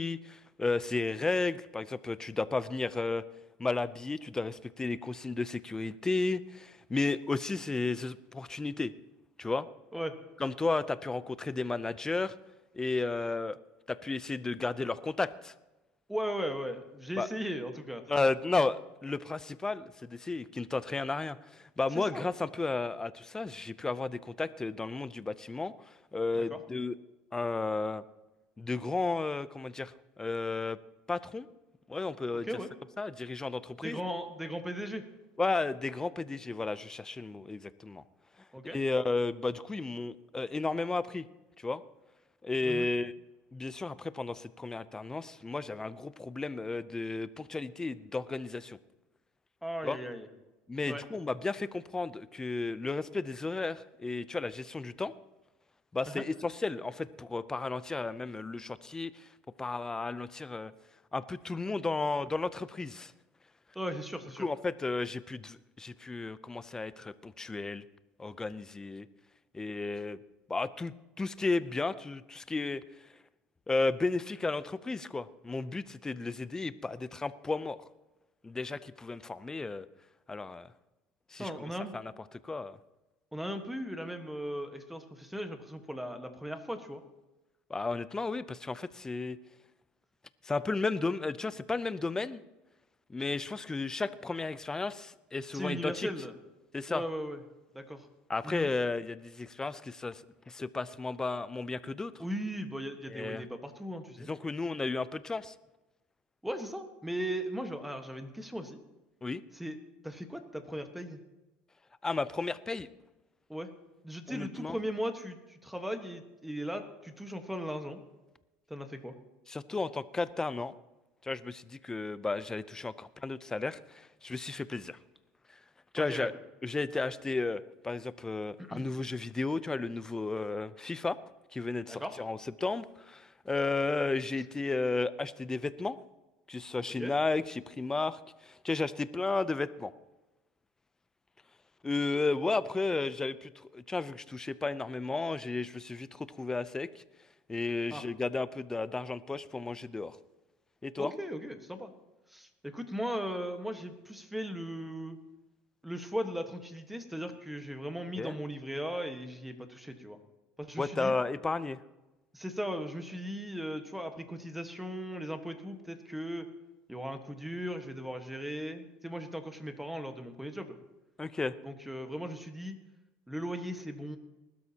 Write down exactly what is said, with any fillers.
euh, ses règles. Par exemple, tu dois pas venir euh, mal habillé, tu dois respecter les consignes de sécurité, mais aussi ses, ses opportunités, tu vois. Ouais. Comme toi, tu as pu rencontrer des managers et euh, tu as pu essayer de garder leur contact. Ouais, ouais, ouais. J'ai Bah, essayé, en tout cas. euh, non, le principal, c'est d'essayer qu'ils ne tentent rien à rien. Bah C'est moi, ça. grâce un peu à, à tout ça, j'ai pu avoir des contacts dans le monde du bâtiment, euh, D'accord. de, euh, de grands, euh, comment dire, euh, patrons, ouais, on peut Ok, dire ouais. ça comme ça, dirigeants Des d'entreprise. grands, des grands P D G. Ouais, des grands P D G, voilà, je cherchais le mot exactement. Ok. Et euh, bah, du coup, ils m'ont euh, énormément appris, tu vois. Mhm. Et bien sûr, après, pendant cette première alternance, moi, j'avais un gros problème euh, de ponctualité et d'organisation, tu Aïe, aïe, vois. aïe. Mais du Ouais. coup, on m'a bien fait comprendre que le respect des horaires et tu vois, la gestion du temps, bah, c'est Uhum. essentiel en fait pour euh, pas ralentir euh, même le chantier, pour pas ralentir euh, un peu tout le monde dans, dans l'entreprise. Ouais, c'est sûr, c'est Du coup, sûr. en fait, euh, j'ai pu, dev- j'ai pu euh, commencer à être ponctuel, organisé et bah, tout, tout ce qui est bien, tout, tout ce qui est euh, bénéfique à l'entreprise, quoi. Mon but, c'était de les aider et pas d'être un poids mort. Déjà qu'ils pouvaient me former, euh, alors euh, si je Putain, on a commençais à faire un, n'importe quoi, euh, on a un peu eu la même euh, expérience professionnelle, j'ai l'impression, pour la, la première fois, tu vois. bah honnêtement, oui, parce qu'en fait, c'est c'est un peu le même domaine. Tu vois, c'est pas le même domaine, mais je pense que chaque première expérience est C'est souvent identique. universel. C'est Ouais, ça. ouais, ouais. D'accord. Après, Mhm. euh, il y a des expériences qui se, qui se passent moins, ba- moins bien que d'autres. Oui, bon, il y, a y a des hauts et Et des bas partout, hein, tu sais. disons que nous, on a eu un peu de chance. Ouais, c'est ça. Mais moi, genre, alors, j'avais une question aussi. Oui. C'est, t'as fait quoi de ta première paye? Ah, ma première paye, Ouais. Je, tu sais, le tout premier honnêtement, mois, tu, tu travailles et, et là, tu touches enfin de l'argent. T'en as fait quoi? surtout en tant qu'alternant, tu vois, je me suis dit que bah, j'allais toucher encore plein d'autres salaires. Je me suis fait plaisir. Tu vois, Ok, j'ai ouais. j'ai été acheter, euh, par exemple, euh, un nouveau jeu vidéo, tu vois, le nouveau euh, FIFA qui venait de D'accord? sortir en septembre. Euh, j'ai été euh, acheter des vêtements, que ce soit chez Ok. Nike, chez Primark. Tu vois, j'ai acheté plein de vêtements. Euh, ouais, après, euh, j'avais plus trop... Tu vois, vu que je touchais pas énormément, j'ai, je me suis vite retrouvé à sec et j'ai Ah. gardé un peu d'a- d'argent de poche pour manger dehors. Et Ok, toi? ok, sympa. Écoute, moi, euh, moi j'ai plus fait le, le choix de la tranquillité, c'est-à-dire que j'ai vraiment mis dans Ok. mon livret A et j'y ai pas touché, tu vois. Parce que je me Ouais, suis dit, t'as épargné. c'est ça, euh, je me suis dit, euh, tu vois, après cotisation, les impôts et tout, peut-être que il y aura un coup dur, je vais devoir gérer. Tu sais, moi j'étais encore chez mes parents lors de mon premier job. Ok. Donc euh, vraiment, je me suis dit, le loyer c'est bon,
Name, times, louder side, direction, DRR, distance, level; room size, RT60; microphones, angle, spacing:
voice 1, 0.0-3.2 3.6-8.9 9.4-9.7 10.4-12.3 12.7-13.6 13.9-15.5 17.2-17.3 18.1-26.9 27.3-28.0 28.6-30.8 31.1-31.5 31.9-32.5 33.0-34.0 35.4-38.0 38.7-41.2 41.6-41.8 42.4-43.1 43.5-48.8 49.8-50.0 50.7-55.1 55.9-59.3 59.6-60.7 61.1-63.1 64.4-67.8 68.2-69.1 69.5-70.2 70.5-72.8 73.7-77.8 78.4-79.9 80.3-80.7 81.3-81.5 81.9-82.1 82.4-82.8 87.7-89.4 90.4-92.4 93.1-96.1 96.7-97.0 98.3-102.1 103.1-103.4 104.3-105.5 109.2-109.4 112.0-112.9 114.3-114.8 119.5-120.7 121.2-125.0 125.9-126.3 126.6-131.2 131.5-136.0 136.5-139.9 141.8-147.0 147.5-150.2 150.8-151.1 158.2-158.3 160.8-161.8 171.2-171.5, left 3 dB, 15° left, 15 dB, 0.6 m, -33 dB
voice 2, 16.1-18.0 21.9-22.3 26.3-26.6 32.3-32.7 33.8-35.0 38.5-38.8 42.6-42.9 49.6-50.3 50.9-51.0 56.1-56.2 63.7-64.5 81.4-81.9 83.3-87.0 95.5-96.3 96.9-97.4 97.7-98.1 98.4-98.7 102.2-104.3 106.4-108.8 109.5-109.8 110.0-111.2 113.5-113.7 114.0-118.0 118.7-119.1 126.0-126.3 128.6-128.9 131.9-132.2 137.0-137.1 147.9-148.0 151.0-151.9 152.3-155.2 155.8-160.2 160.6-161.1 162.3-166.5 166.9-170.7 171.6-172.8 173.3-174.2, equal, 5° right, 7 dB, 1.4 m, -38 dB
20.0 x 12.5 x 2.9 m, 1.0 s
supercardioid pair, 115°, 4 cm